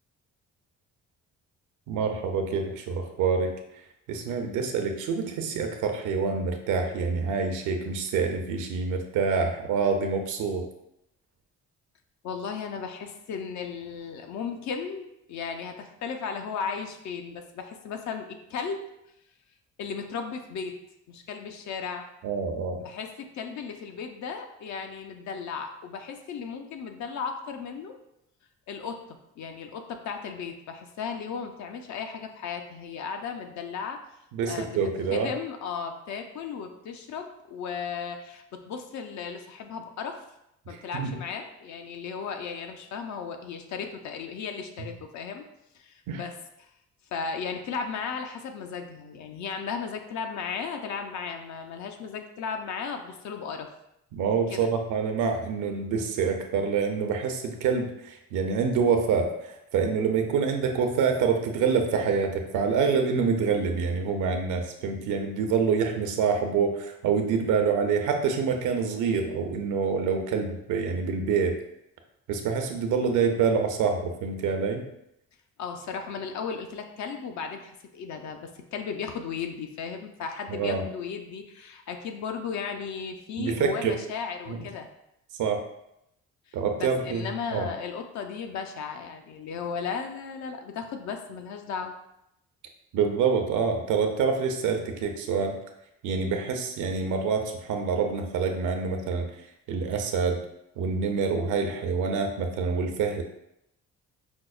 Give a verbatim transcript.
مرحبا، كيفك؟ شو أخبارك؟ اسمعي، بدي أسألك شو بتحسي أكثر حيوان مرتاح، يعني عايش هيك مش سائل في إشي، مرتاح راضي مبسوط؟ والله أنا باحس إن ال ممكن يعني هتختلف على هو عايش فين، بس باحس مثلًا الكلب اللي متربي في بيت مش كلب الشارع. آه آه. باحس الكلب اللي في البيت ده يعني متدلّع، وباحس اللي ممكن متدلّع أكتر منه القطة، يعني القطة بتاعة البيت باحسها اللي هو ما بتعملش أي حاجة في حياتها، هي قاعدة متدلّعة. بس آآ بتاكل آه. بتتخدم، آه بتاكل وبتشرب وبتبُص ل لصاحبها بقرف، ما بتلعبش معاه، يعني اللي هو يعني أنا مش فاهمة، هو هي اشترته تقريبًا، هي اللي اشترته، فاهم؟ بس فيعني بتلعب معاه على حسب مزاجها، يعني هي عندها مزاج تلعب معاه هتلعب معاه، ما ما لهاش مزاج تلعب معاه هتبُص له بقرف، ما هو كده. بصراحة أنا مع إنه البسة أكثر، لأنه بحس الكلب يعني عنده وفاء. فإنه لما يكون عندك وفاء ترى بتتغلب في حياتك، فعلى الأغلب إنه متغلب يعني هو مع الناس، فهمت؟ يعني بده يضله يحمي صاحبه أو يدير باله عليه، حتى شو ما كان صغير، أو إنه لو كلب يعني بالبيت، بس بحس بده يضله داير باله على صاحبه، فهمتي علي؟ اه الصراحة من الأول قلت لك كلب، وبعدين حسيت ايه ده ده بس الكلب بياخد ويدي، فاهم؟ فحد بياخد آه. ويدي أكيد برضو يعني في جواه بفكر. مشاعر وكده. صح. ترى بس بتعرفي آه. إنما القطة دي بشعة، يعني اللي هو لا لا لا لا بتاخد بس ملهاش دعوة. بالضبط اه. ترى بتعرف ليش سألتك هيك سؤال؟ يعني بحس يعني مرات سبحان الله ربنا خلق، مع انه مثلا الأسد والنمر وهاي الحيوانات مثلا والفهد،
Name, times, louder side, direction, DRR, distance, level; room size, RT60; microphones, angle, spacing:
voice 1, 1.9-3.5 4.1-10.6 22.2-22.8 34.3-35.3 40.7-41.2 46.1-46.2 54.1-71.6 72.3-74.9 80.5-80.8 83.4-84.0 84.5-84.6 85.4-85.6 86.5-87.7 92.9-95.6 96.0-99.3 99.7-100.4 100.8-103.2, right 5 dB, 80° right, 4 dB, 0.6 m, -26 dB
voice 2, 12.2-18.8 19.8-20.8 21.1-22.1 22.8-27.9 28.7-34.0 34.5-40.2 40.7-45.5 45.7-46.3 46.6-46.7 47.1-53.7 54.5-54.7 75.6-84.9 86.5-91.9, left 6 dB, 70° left, 5 dB, 0.5 m, -35 dB
5.3 x 2.0 x 2.4 m, 0.81 s
cardioid pair, 90°, 30 cm